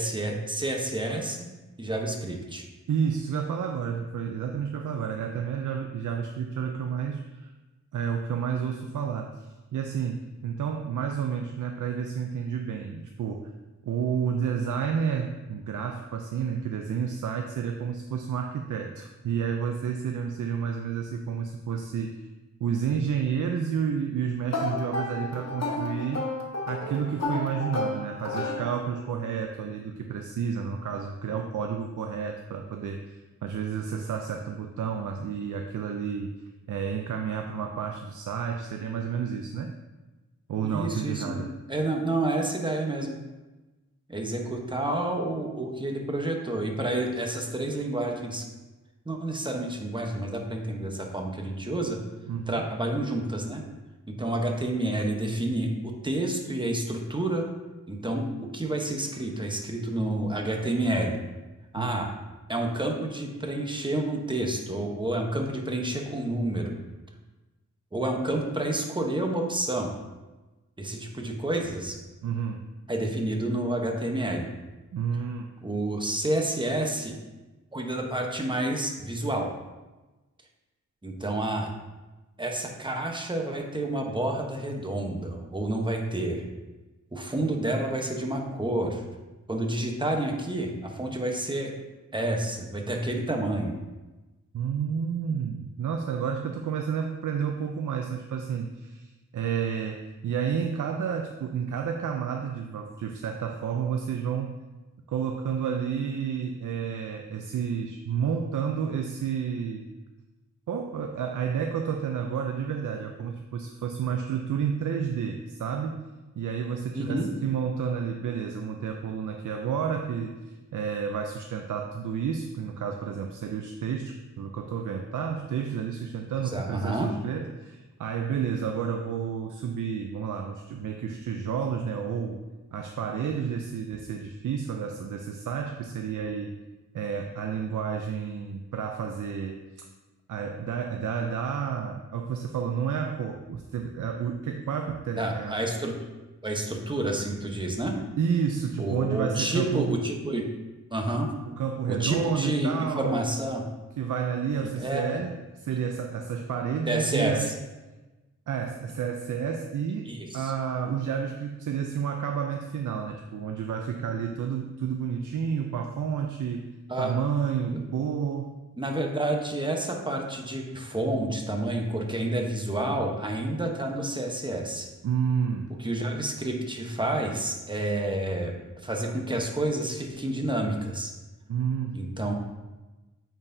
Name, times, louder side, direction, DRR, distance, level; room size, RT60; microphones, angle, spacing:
voice 1, 0.0-1.5 1.8-2.6 40.6-41.4 41.7-43.1 44.1-48.5 49.1-52.0 52.5-53.6 54.1-57.5 57.9-61.2 61.7-62.1 62.5-66.7 67.9-69.9 70.8-72.0 72.9-74.5 75.6-77.1 77.7-79.5 81.0-81.7 82.4-86.5 87.1-89.0 89.5-91.7 92.1-93.8 116.9-117.3 126.5-127.1 145.2-145.9 146.4-147.9 148.8-150.5 150.9-151.3 151.9-153.7 154.8-155.2 156.9-157.5 160.1-160.5 166.9-167.1 167.7-167.8 168.8-174.9 175.8-181.1 181.9-182.3, right 1 dB, 15° right, 2 dB, 0.9 m, -29 dB
voice 2, 2.9-7.5 7.9-13.5 13.9-22.3 22.6-26.3 26.7-39.7 40.5-41.5 52.3-52.6 61.8-62.1 72.2-72.7 74.9-75.5 94.5-104.6 105.1-109.9 110.7-116.0 116.4-132.4 132.7-136.6 136.9-139.9 140.3-145.6 148.2-150.0 151.5-153.2 154.0-157.6 158.5-166.7 167.0-168.6 175.0-175.7 181.5-182.0, right 7 dB, 80° right, 4 dB, 0.5 m, -30 dB
sound 1, 24.5-29.1, left 2 dB, 55° left, 1.1 m, -32 dB
8.7 x 4.5 x 2.7 m, 1.1 s
wide cardioid pair, 85°, 31 cm